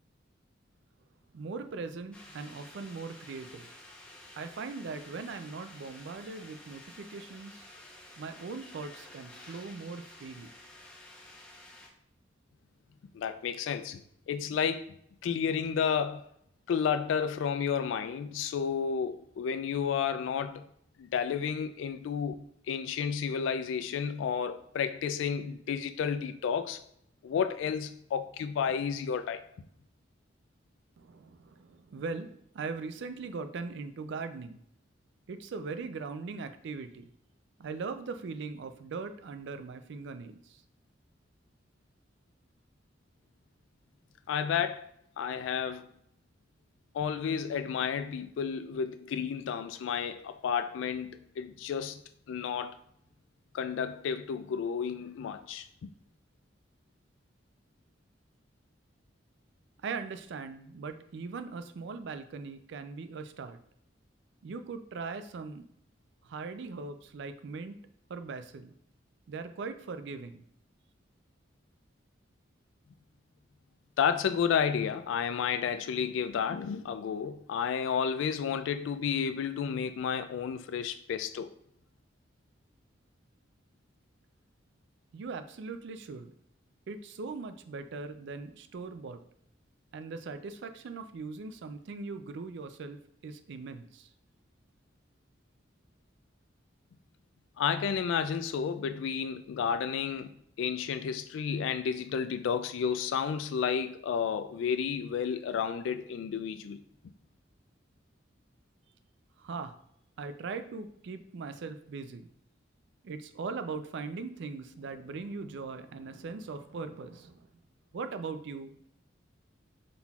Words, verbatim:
More present and often more creative. I find that when I'm not bombarded with notifications, my own thoughts can flow more freely. That makes sense. It's like clearing the clutter from your mind. So when you are not delving into ancient civilization or practicing digital detox, what else occupies your time? Well, I have recently gotten into gardening. It's a very grounding activity. I love the feeling of dirt under my fingernails. I bet I have always admired people with green thumbs. My apartment is just not conductive to growing much. I understand, but even a small balcony can be a start. You could try some hardy herbs like mint or basil. They are quite forgiving. That's a good idea. I might actually give that a go. I always wanted to be able to make my own fresh pesto. You absolutely should. It's so much better than store bought, and the satisfaction of using something you grew yourself is immense. I can imagine so between gardening, ancient history, and digital detox. You sounds like a very well-rounded individual. Ha! I try to keep myself busy. It's all about finding things that bring you joy and a sense of purpose. What about you?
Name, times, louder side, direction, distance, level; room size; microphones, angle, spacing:
voice 1, 1.3-3.7 4.4-7.7 8.2-10.5 31.0-34.6 35.3-37.1 37.6-40.6 59.8-63.6 64.4-65.7 66.2-67.8 68.1-68.7 69.3-70.4 85.1-86.3 86.9-89.2 89.9-94.1 109.4-109.8 110.2-112.3 113.0-117.5 117.9-118.8, right 4 dB, 65° right, 0.4 m, -40 dB
sound 1, 2.1-11.9, left 1 dB, 5° left, 0.8 m, -52 dB
voice 2, 13.1-14.0 14.3-15.0 15.2-16.3 16.7-20.7 21.0-22.3 22.7-26.8 27.2-29.4 44.3-44.9 45.2-45.9 46.9-52.0 52.3-52.8 53.5-55.7 74.0-81.5 97.6-106.8, left 7 dB, 75° left, 0.3 m, -31 dB
5.6 x 3.8 x 2.3 m
head